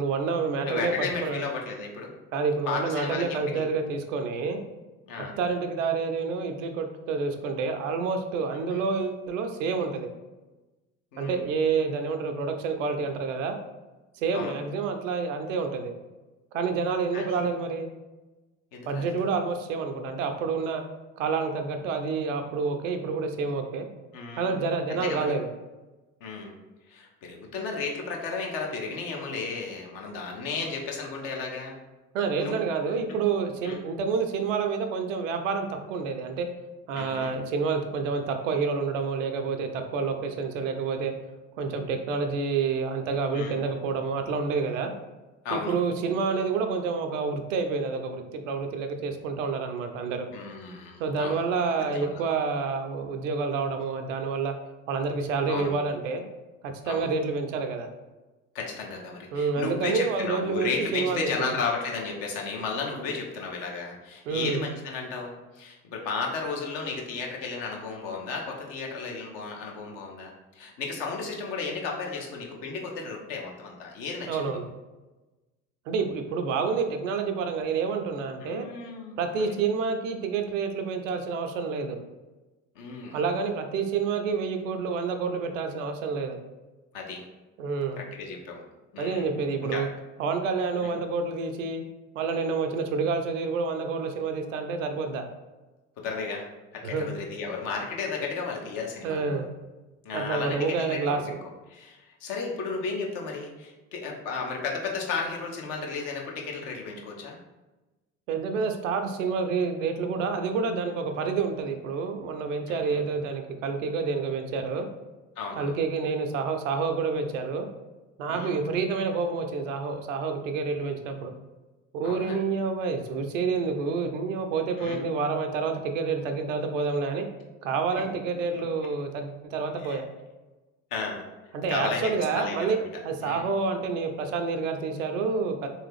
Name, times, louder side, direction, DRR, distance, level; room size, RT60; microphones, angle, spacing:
voice 1, 0.0-1.4 2.3-4.6 5.2-10.1 11.2-13.6 14.2-15.9 16.5-17.9 18.9-20.8 21.2-23.9 24.4-25.5 32.1-36.5 36.9-41.1 41.6-44.9 45.5-50.3 51.0-54.5 54.9-56.2 56.6-57.9 59.3-61.5 64.3-64.6 74.3-74.7 75.9-78.7 79.2-82.0 83.1-86.4 87.6-88.0 89.0-89.9 90.2-91.8 92.1-95.2 96.8-97.1 99.0-99.5 100.1-101.2 108.3-114.9 115.6-117.7 118.2-121.3 121.9-127.3 127.6-130.1 131.5-132.8 133.0-135.7, right 5 dB, 70° right, 5 dB, 0.5 m, -28 dB
voice 2, 0.7-2.1 2.7-3.6 5.1-5.3 8.7-8.8 11.1-11.4 14.3-14.5 17.1-17.4 18.7-19.4 24.1-24.5 24.9-25.3 26.2-26.5 26.9-31.8 32.4-32.7 33.6-33.8 36.9-37.4 43.3-43.6 45.4-45.8 50.3-51.4 51.9-52.2 55.5-55.7 56.8-57.1 58.5-74.6 78.4-79.6 82.7-83.2 86.9-87.2 88.0-88.6 88.9-89.3 89.7-89.8 90.8-90.9 96.0-96.4 96.7-99.5 100.0-101.3 101.7-107.4 112.7-113.0 115.4-115.7 118.3-118.6 122.0-122.4 124.8-125.0 127.9-128.0 128.5-128.6 129.8-130.0 130.9-131.2 131.7-132.9 133.2-133.4, left 4 dB, 50° left, 0 dB, 0.8 m, -34 dB
3.4 x 2.7 x 3.4 m, 1.1 s
figure-of-eight pair, 60°, 40 cm